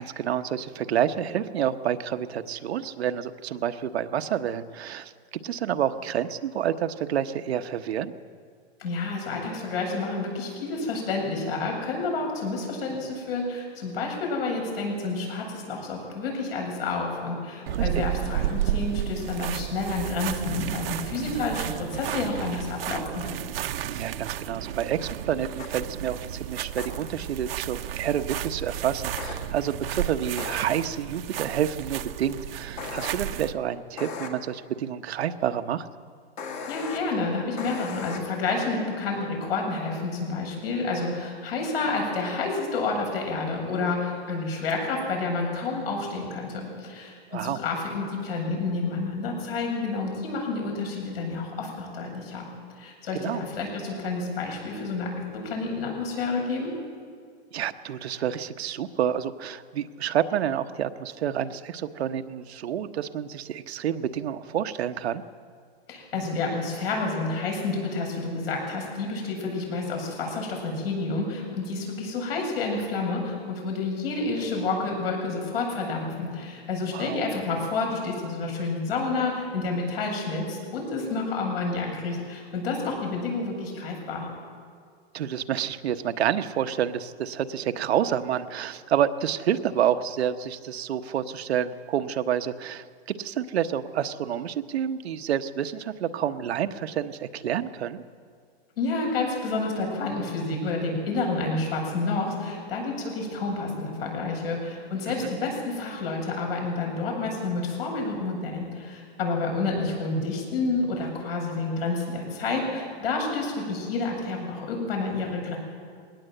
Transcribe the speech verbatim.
Ganz genau, und solche Vergleiche helfen ja auch bei Gravitationswellen, also zum Beispiel bei Wasserwellen. Gibt es dann aber auch Grenzen, wo Alltagsvergleiche eher verwirren? Ja, also Alltagsvergleiche machen wirklich vieles verständlicher, können aber auch zu Missverständnissen führen. Zum Beispiel, wenn man jetzt denkt, so ein schwarzes Loch saugt wirklich alles auf. Und bei sehr Richtig. abstrakten Themen stößt man dann schnell an Grenzen, weil die Physiker die Prozesse ja auch anders ablaufen. Ja, ganz genau. Also bei Exoplaneten fällt es mir auch ziemlich schwer, die Unterschiede zur Erde wirklich zu erfassen. Also Begriffe wie heiße Jupiter helfen nur bedingt. Hast du denn vielleicht auch einen Tipp, wie man solche Bedingungen greifbarer macht? Ja, gerne. Da habe ich mehrere. Also Vergleiche mit bekannten Rekorden helfen zum Beispiel. Also heißer als der heißeste Ort auf der Erde oder eine Schwerkraft, bei der man kaum aufstehen könnte. Und so Wow. Grafiken, die Planeten nebeneinander zeigen, genau die machen die Unterschiede dann ja auch oft noch deutlicher. Soll ich dir mal Genau. vielleicht noch so ein kleines Beispiel für so eine Exoplanetenatmosphäre geben? Ja, du, das wäre richtig super. Also, wie beschreibt man denn auch die Atmosphäre eines Exoplaneten so, dass man sich die extremen Bedingungen auch vorstellen kann? Also die Atmosphäre so 'n heißen Jupiters, wie du gesagt hast, die besteht wirklich meist aus Wasserstoff und Helium und die ist wirklich so heiß wie eine Flamme und würde jede irdische Wolke Wolke sofort verdampfen. Also stell dir Wow. einfach mal vor, du stehst in so einer schönen Sauna, in der Metall schmilzt und es nach Ammoniak riecht. Und das macht die Bedingung wirklich greifbar. Du, das möchte ich mir jetzt mal gar nicht vorstellen. Das, das hört sich ja grausam an. Aber das hilft aber auch sehr, sich das so vorzustellen, komischerweise. Gibt es dann vielleicht auch astronomische Themen, die selbst Wissenschaftler kaum laienverständlich erklären können? Ja, ganz besonders bei Quantenphysik oder dem Inneren eines schwarzen Lochs, da gibt es wirklich kaum passende Vergleiche. Und selbst die besten Fachleute arbeiten dann dort meist nur mit Formeln und Modellen. Aber bei unendlich hohen Dichten oder quasi den Grenzen der Zeit, da stößt wirklich jede Erklärung auch irgendwann an ihre Grenzen.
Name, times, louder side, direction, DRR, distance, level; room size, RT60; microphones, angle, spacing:
voice 1, 0.0-8.1 17.7-18.0 23.9-35.9 47.3-47.6 53.1-53.5 57.5-65.2 76.9-77.2 85.1-98.0 105.1-105.3, right 9 dB, 85° right, 8 dB, 1.1 m, -29 dB
voice 2, 8.8-23.2 36.6-52.4 52.8-56.7 65.9-84.3 98.8-115.6, left 3 dB, 65° left, 0 dB, 7.9 m, -29 dB
sound 1, 17.7-33.5, right 11 dB, 65° right, 0.9 m, -32 dB
sound 2, 25.6-25.7 26.8-26.9 29.2-29.3 30.4-30.5 32.8-33.1 34.0-34.3 36.4-37.0 37.6-38.2, left 6 dB, 35° left, 1.9 m, -35 dB
21.0 x 18.5 x 7.9 m, 2.1 s
supercardioid pair, 165°, 31 cm